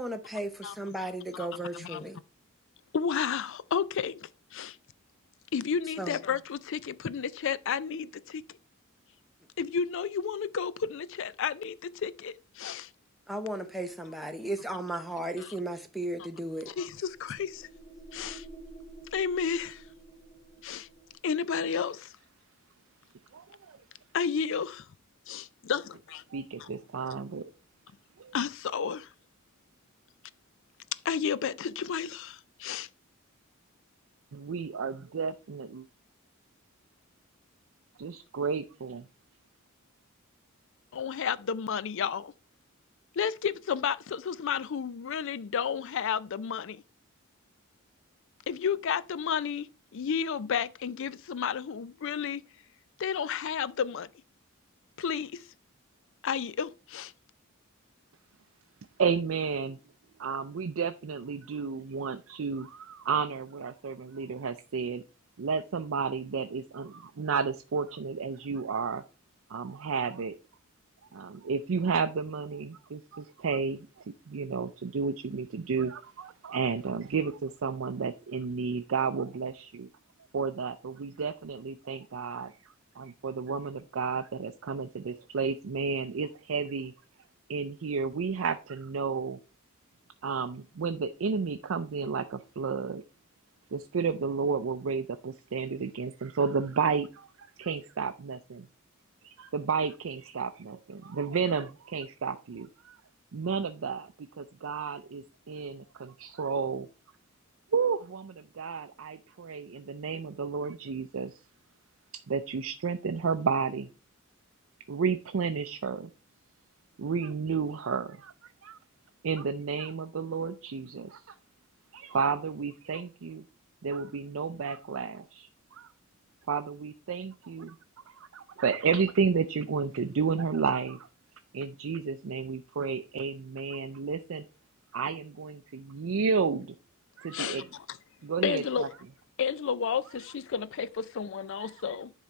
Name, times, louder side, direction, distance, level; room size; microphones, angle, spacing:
voice 1, 0.0-2.2 6.0-6.2 13.3-16.7, right 1 dB, ahead, 0.7 m, -35 dB
voice 2, 2.9-4.8 5.5-8.5 9.6-12.9 16.7-17.7 18.1-18.5 19.1-19.8 20.6-20.9 21.2-22.1 24.1-24.9 25.3-26.2 26.6-26.7 27.1-27.2 28.3-29.1 31.0-32.9 40.9-42.3 43.2-46.8 48.5-52.4 53.0-54.1 55.0-55.4 56.2-57.1 137.3-137.8 138.4-138.9 139.4-142.1, left 7 dB, 65° left, 0.4 m, -32 dB
sound 1, 16.3-21.2, right 2 dB, 30° left, 1.9 m, -50 dB
voice 3, 23.3-23.8 26.3-27.5 28.2-28.3 34.3-35.9 38.0-39.1 59.0-59.8 60.2-65.0 65.4-69.0 69.5-70.3 71.1-73.8 74.1-79.9 80.3-82.5 83.0-86.9 87.5-89.4 90.2-93.0 93.7-97.3 97.6-98.7 99.2-103.0 103.3-106.9 107.7-111.3 112.3-113.9 114.9-116.1 117.0-118.8 119.2-121.3 121.9-123.4 123.8-125.9 126.5-127.8 128.2-131.1 131.5-134.4 134.9-136.7 137.2-137.6 138.2-138.9, right 5 dB, 65° right, 0.5 m, -32 dB
10.0 x 3.8 x 4.4 m
head